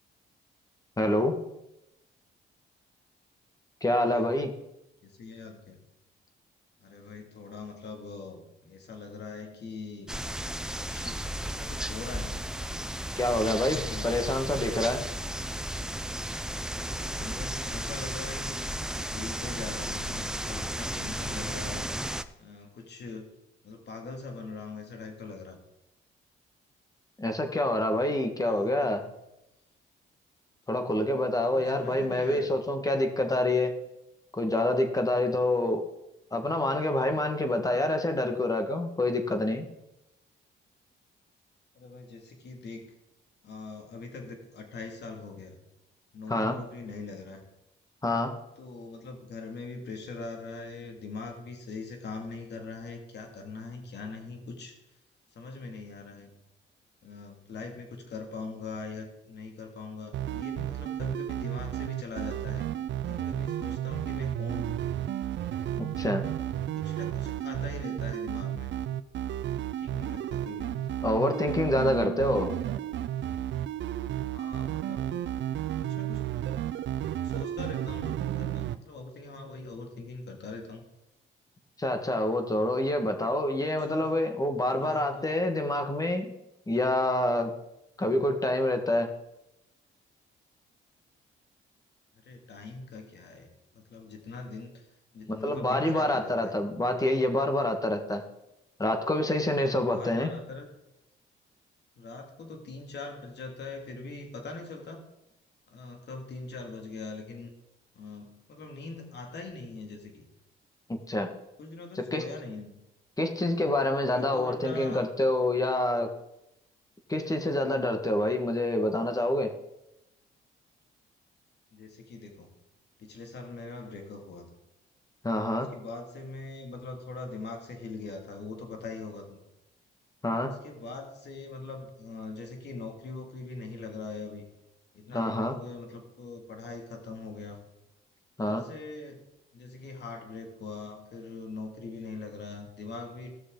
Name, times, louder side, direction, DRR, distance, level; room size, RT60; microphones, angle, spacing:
voice 1, 1.0-1.3 3.8-4.5 13.1-15.1 27.2-29.0 30.7-33.7 34.3-35.8 36.3-39.7 46.3-46.6 48.0-48.3 66.0-66.2 71.0-72.5 81.8-86.3 86.7-87.5 88.0-89.1 95.4-98.2 98.8-100.3 110.9-111.3 111.9-112.2 113.2-116.1 117.1-119.5 125.2-125.7 130.2-130.5 135.1-135.6 138.4-138.6, left 1 dB, 15° left, 5 dB, 1.6 m, -27 dB
voice 2, 3.8-4.3 5.0-5.8 6.8-10.1 10.8-12.7 13.3-14.4 16.8-21.9 22.4-23.3 23.6-25.6 28.4-29.1 31.4-32.5 41.7-42.9 43.4-45.6 46.1-47.4 48.6-54.8 55.3-56.3 57.0-62.7 63.0-64.8 65.6-66.1 66.7-68.7 69.8-70.8 74.3-75.2 75.8-76.2 77.2-80.8 83.7-84.2 84.7-85.3 92.2-93.5 93.7-94.9 95.1-96.5 99.5-100.7 102.0-105.0 105.7-107.5 107.9-110.2 111.6-112.8 114.1-115.0 121.7-122.5 123.0-124.4 125.6-129.4 130.4-134.5 134.9-137.6 138.5-139.3 139.5-143.4, left 3 dB, 60° left, 3 dB, 2.3 m, -42 dB
sound 1, 10.1-22.2, right 1 dB, 5° right, 0.6 m, -34 dB
sound 2, 60.1-78.8, right 11 dB, 70° right, 0.6 m, -33 dB
17.0 x 6.4 x 3.9 m, 0.89 s
cardioid pair, 90°, 20 cm